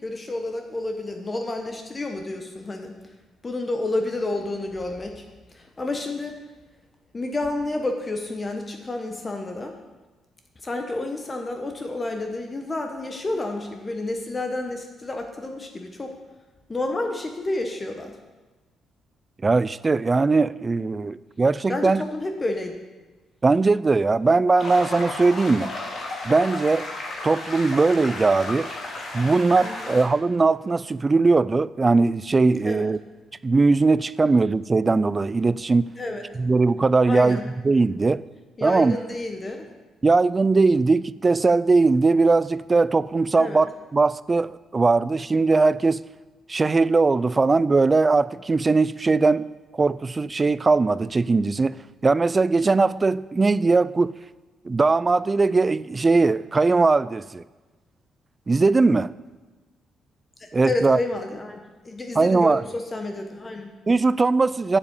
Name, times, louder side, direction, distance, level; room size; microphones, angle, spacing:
voice 1, 0.0-2.9 3.4-5.2 5.5-6.3 7.1-9.7 10.6-16.2 16.7-18.1 21.7-22.7 29.6-29.9 32.6-32.9 36.0-36.2 37.0-37.4 38.6-39.7 43.4-43.6 60.4-63.7, left 2 dB, 25° left, 1.1 m, -30 dB
voice 2, 19.4-22.0 23.4-25.7 26.2-26.9 27.2-28.7 29.1-33.0 33.4-35.9 36.4-38.2 38.6-39.0 40.0-46.0 46.5-51.8 52.0-54.1 54.7-57.4 58.5-59.1 60.5-61.0 62.2-62.6 63.9-64.8, right 3 dB, 25° right, 0.3 m, -20 dB
sound 1, 24.6-30.0, left 2 dB, 50° left, 2.5 m, -33 dB
7.4 x 7.2 x 8.3 m
cardioid pair, 90°, 0 cm